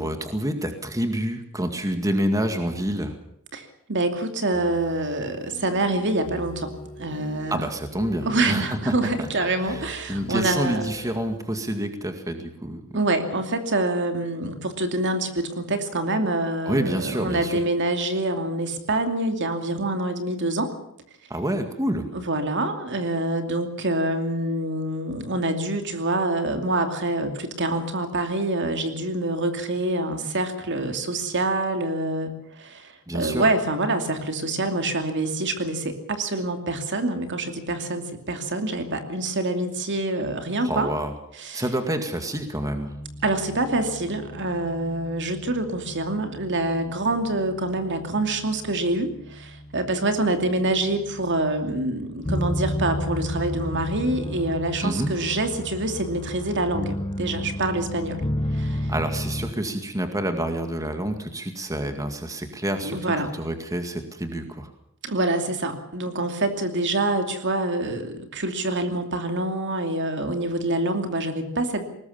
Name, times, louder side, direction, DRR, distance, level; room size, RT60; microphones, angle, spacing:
voice 1, 0.0-3.1 7.5-8.9 9.2-9.3 9.6-12.8 16.7-17.6 21.3-22.1 33.1-33.5 40.6-41.1 41.5-42.9 54.8-55.1 58.9-64.7, right 1 dB, 15° right, 6 dB, 2.1 m, -28 dB
voice 2, 3.5-7.7 8.2-10.8 12.9-20.7 22.1-40.9 41.4-41.6 43.2-58.9 62.8-63.3 65.0-71.9, right 2 dB, 55° right, 6 dB, 2.7 m, -26 dB
sound 1, 4.5-11.4, left 1 dB, 40° left, 5.7 m, -41 dB
sound 2, 42.9-59.5, equal, 20° left, 0.8 m, -33 dB
21.0 x 19.5 x 7.2 m, 0.72 s
head